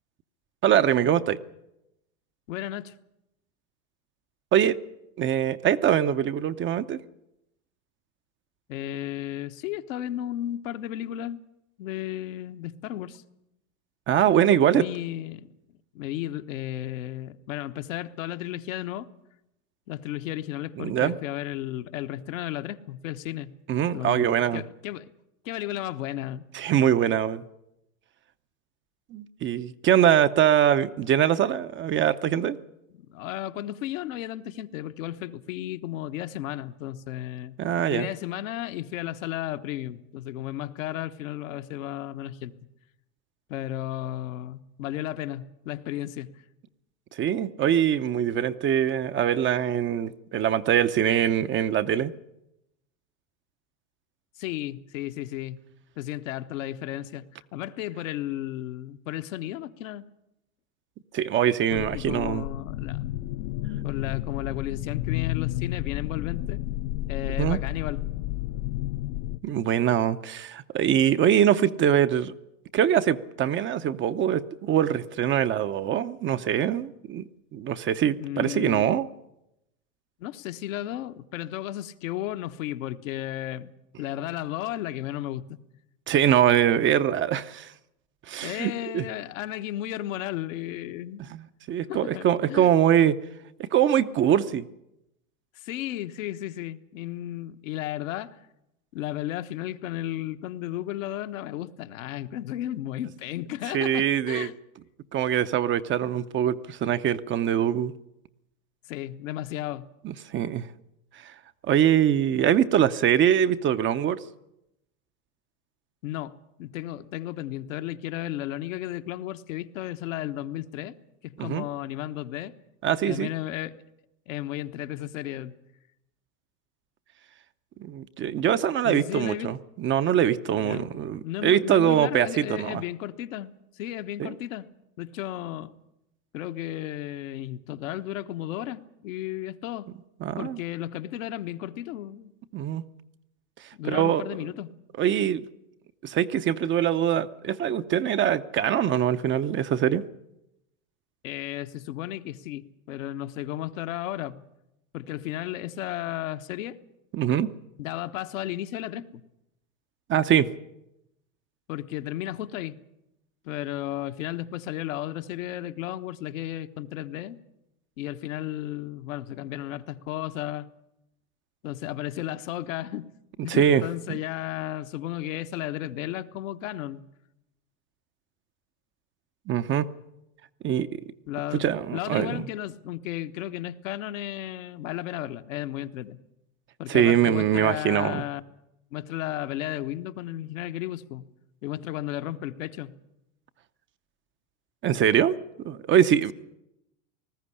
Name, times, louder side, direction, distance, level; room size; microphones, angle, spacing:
voice 1, 0.6-1.4 4.5-4.8 5.2-7.0 14.1-14.8 20.8-21.1 23.7-24.6 26.5-27.4 29.1-32.6 37.6-38.1 47.1-52.1 61.1-62.4 67.4-67.6 69.4-72.3 72.7-77.2 77.5-79.1 86.1-87.7 88.3-89.0 91.3-91.4 91.7-93.2 93.6-94.7 103.7-104.5 105.1-107.9 110.0-110.7 111.2-111.3 111.6-114.2 121.4-121.7 122.8-123.3 127.8-132.8 134.2-134.3 140.2-140.6 142.5-142.8 143.9-144.5 145.0-145.4 146.0-150.0 157.1-157.5 160.1-160.5 173.5-173.8 179.5-179.9 180.6-180.9 181.5-182.4 186.9-188.2 194.8-195.4 195.6-196.3, right 10 dB, 30° right, 0.7 m, -23 dB
voice 2, 2.5-2.9 8.7-11.4 11.8-13.2 14.7-15.5 15.9-19.1 19.9-23.5 23.9-25.1 25.4-26.5 32.9-37.6 37.9-42.5 43.5-46.3 54.4-55.6 56.0-57.2 57.5-60.1 61.7-63.0 63.8-66.6 67.1-68.0 78.2-78.8 80.2-83.7 84.0-85.6 88.4-91.2 91.9-92.7 95.6-98.4 98.9-104.5 108.9-109.9 116.0-120.9 121.2-122.5 123.0-123.7 124.3-125.5 128.8-129.5 130.6-130.9 131.2-134.7 135.0-135.7 136.3-139.9 140.4-142.3 143.8-144.7 151.2-154.4 154.9-156.8 157.8-159.2 161.7-162.8 163.4-167.4 168.0-170.7 171.6-173.1 173.4-177.0 181.3-186.2 186.8-188.4 188.9-191.2 191.6-192.9, left 13 dB, 70° left, 1.3 m, -34 dB
sound 1, 61.7-69.4, left 16 dB, 55° left, 0.8 m, -31 dB
19.5 x 14.0 x 10.0 m
hypercardioid pair, 115°, 41 cm